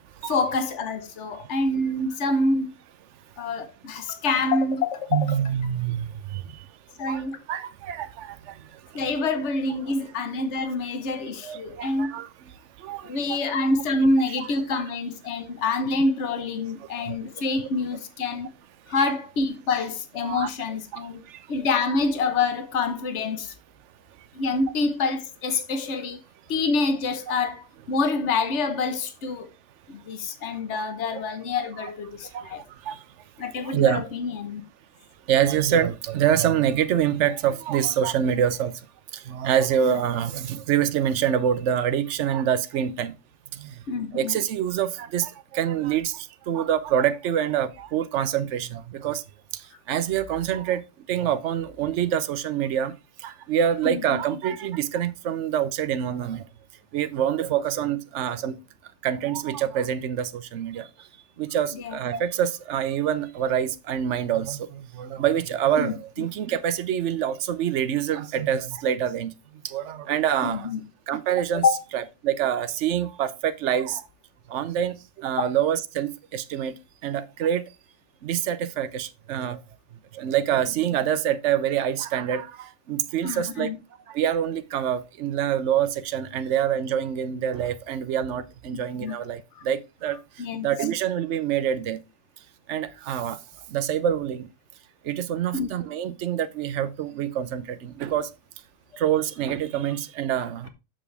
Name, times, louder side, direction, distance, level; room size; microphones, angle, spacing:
voice 1, 0.3-2.7 3.4-5.4 7.0-7.4 8.9-12.1 13.0-18.5 18.9-21.2 21.5-23.5 24.3-26.2 26.5-29.5 29.9-32.6 33.4-34.6 43.9-44.3 53.8-54.2 61.7-62.0 65.8-65.9 70.4-70.8 71.6-71.8 83.2-83.8 89.0-89.1 90.4-90.7 95.5-95.7, left 3 dB, 60° left, 1.4 m, -26 dB
voice 2, 5.1-6.4 7.1-8.5 11.4-12.3 12.8-13.4 14.3-14.5 17.0-17.2 18.9-19.1 20.2-20.5 20.9-21.0 21.3-21.4 30.7-30.8 31.1-31.2 31.8-31.9 32.3-32.5 32.9-33.0 33.6-34.0 35.3-38.7 39.1-43.1 43.5-43.7 44.1-49.2 49.9-50.8 51.1-52.9 53.2-56.4 56.9-58.6 59.0-60.9 61.4-69.3 69.6-70.7 71.1-71.6 71.9-74.0 74.5-76.8 77.0-77.6 78.2-79.6 80.1-83.7 84.1-90.2 90.6-92.0 92.7-93.4 93.7-94.5 95.1-98.3 99.0-100.7, right 9 dB, 65° right, 1.0 m, -26 dB
7.3 x 7.0 x 3.4 m
omnidirectional pair, 1.3 m